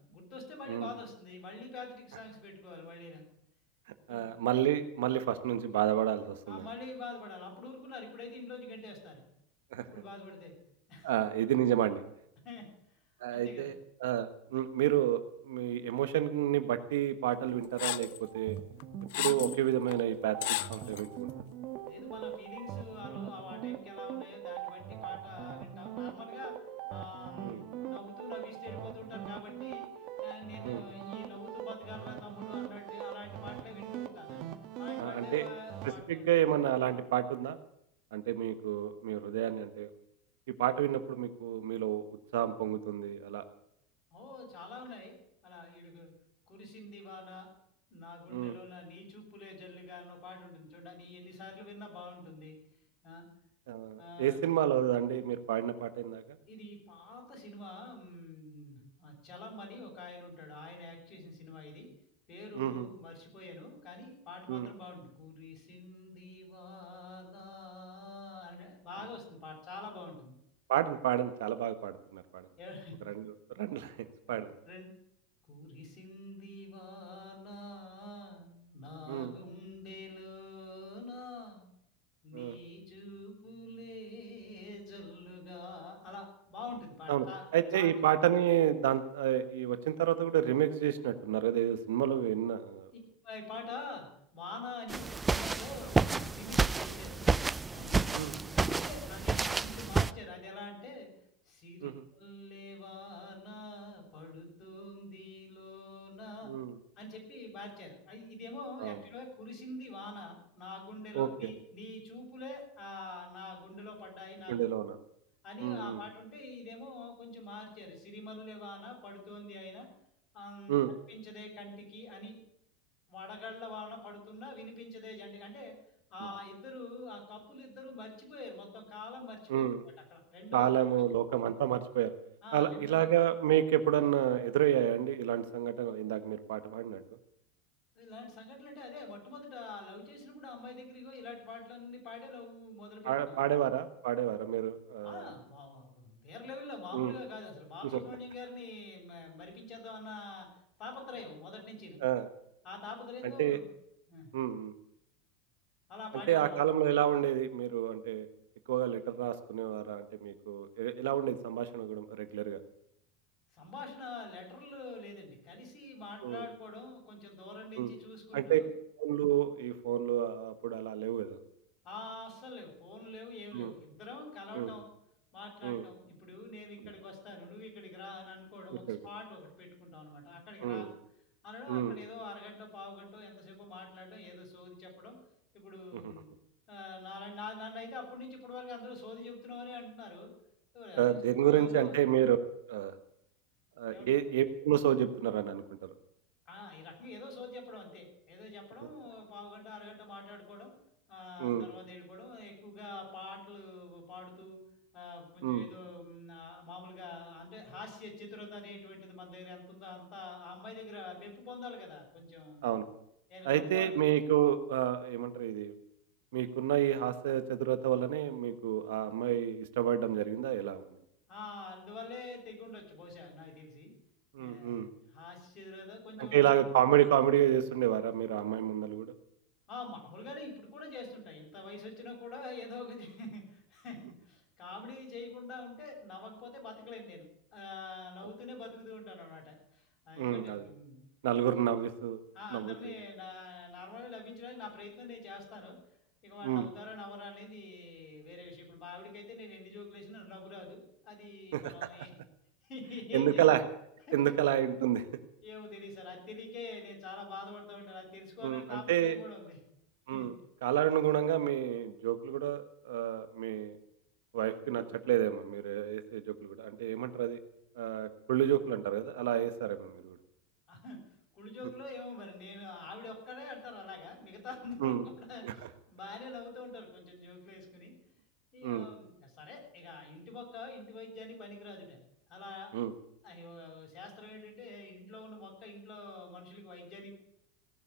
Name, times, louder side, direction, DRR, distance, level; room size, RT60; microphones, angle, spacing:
voice 1, 0.0-3.2 4.1-4.2 6.5-9.3 9.8-10.5 10.9-11.1 12.4-12.7 13.3-13.7 21.8-26.6 26.9-34.4 34.8-36.3 44.1-45.1 45.4-46.1 46.5-47.5 47.9-52.6 53.0-53.3 54.0-54.5 56.5-61.9 62.3-70.4 72.6-73.0 74.2-74.3 74.6-74.9 75.5-81.7 82.2-87.5 87.7-87.9 93.2-97.3 97.7-98.2 98.5-101.1 101.4-106.5 107.0-114.5 115.4-119.9 120.3-120.8 121.1-122.4 123.1-125.7 126.1-129.6 130.1-131.0 132.4-133.1 137.9-143.5 145.0-150.5 150.8-152.0 152.6-153.7 154.1-154.3 155.9-156.7 163.5-168.7 171.8-174.9 175.3-180.9 181.4-185.2 185.5-186.3 186.7-190.3 190.7-191.9 193.9-194.2 196.5-200.7 201.1-204.6 204.9-212.8 213.3-213.9 221.3-223.9 224.4-224.8 225.1-226.6 229.7-241.0 242.3-245.8 246.2-252.1 252.6-253.5 254.1-254.2 255.4-259.6 260.1-260.3 270.7-271.0 271.3-277.9 278.5-282.0 282.3-282.7 283.2-287.1, left 3 dB, 45° left, 1 dB, 7.5 m, -46 dB
voice 2, 4.1-6.6 9.7-9.9 11.0-12.0 13.2-18.1 18.3-18.6 19.2-20.4 20.7-21.3 27.4-27.6 30.6-30.8 35.0-35.4 35.8-37.6 38.1-39.9 40.6-42.0 42.3-43.4 48.3-48.5 53.7-56.2 62.6-62.9 64.5-64.7 70.7-72.5 73.1-74.6 79.1-79.3 82.3-82.5 87.1-87.2 87.5-92.9 98.1-98.3 101.8-102.0 106.5-106.7 108.8-108.9 111.1-111.5 114.5-114.9 115.6-116.0 120.7-120.9 129.5-129.8 130.5-132.1 132.5-137.0 143.1-145.3 146.9-147.1 152.0-152.3 153.4-153.6 154.3-154.7 156.3-158.3 158.7-162.6 166.2-166.4 167.8-167.9 168.3-168.6 169.0-171.4 173.5-173.7 174.5-174.7 175.6-175.8 178.9-179.0 180.6-180.9 181.7-182.0 185.9-186.1 191.0-192.4 192.7-192.9 193.8-195.9 201.4-201.7 205.4-205.7 212.6-212.8 213.4-215.7 216.3-220.8 224.3-224.9 226.2-229.1 240.2-240.6 241.2-242.2 242.5-242.9 246.4-246.7 251.5-251.9 253.1-253.6 254.1-255.0 258.4-259.2 260.1-260.3 260.6-263.7 264.3-267.4 267.8-270.2 274.8-275.0 275.4-275.5 278.6-278.9 282.7-282.9, right 12 dB, 85° right, 11 dB, 1.3 m, -30 dB
sound 1, 17.3-35.9, right 12 dB, 55° right, 1.7 m, -42 dB
sound 2, 17.8-18.2 18.8-19.6 19.9-20.0 20.4-21.1, left 17 dB, 75° left, 0.6 m, -33 dB
sound 3, 94.9-100.1, right 4 dB, 15° right, 0.5 m, -31 dB
18.0 x 7.0 x 9.8 m, 0.74 s
supercardioid pair, 115°, 0 cm